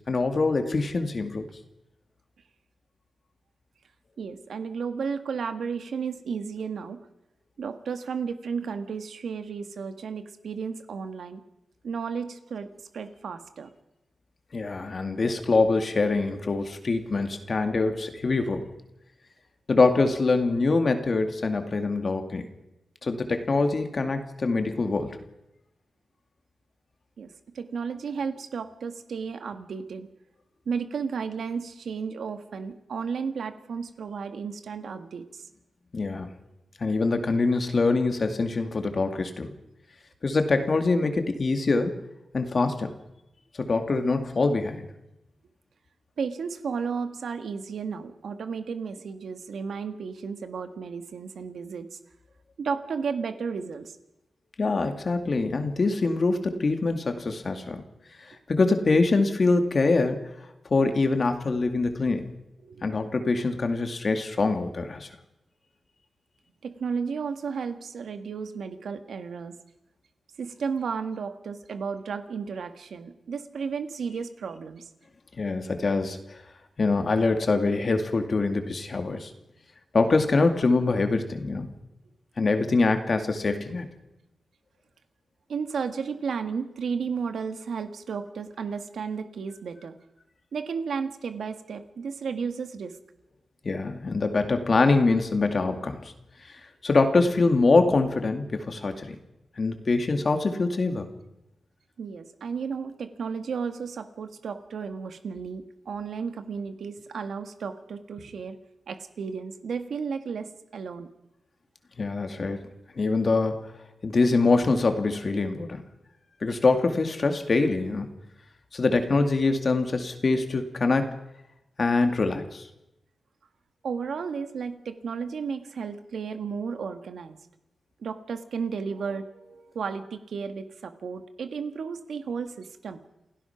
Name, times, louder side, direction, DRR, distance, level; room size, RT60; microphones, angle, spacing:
voice 1, 0.1-1.5 14.5-18.7 19.7-22.5 23.0-25.2 35.9-36.3 36.8-39.5 40.2-42.0 42.3-42.9 43.6-44.9 54.6-57.8 58.2-60.3 60.7-62.3 62.8-65.1 75.4-76.4 76.8-79.3 79.9-81.7 82.4-83.9 93.6-96.1 96.8-99.2 99.6-101.1 112.0-112.6 113.0-113.6 114.0-115.8 116.4-118.1 118.7-121.1 121.8-122.7, left 3 dB, 40° left, 6 dB, 2.2 m, -24 dB
voice 2, 4.2-7.0 7.6-11.4 11.8-13.7 27.2-30.1 30.7-35.5 46.2-52.0 52.6-54.0 62.6-62.8 66.6-69.6 70.4-74.9 85.5-90.0 90.5-93.0 102.0-108.6 108.9-111.1 123.8-127.4 128.0-133.0, right 6 dB, 80° right, 8 dB, 1.8 m, -33 dB
28.5 x 16.5 x 5.9 m, 0.89 s
wide cardioid pair, 160°, 0 cm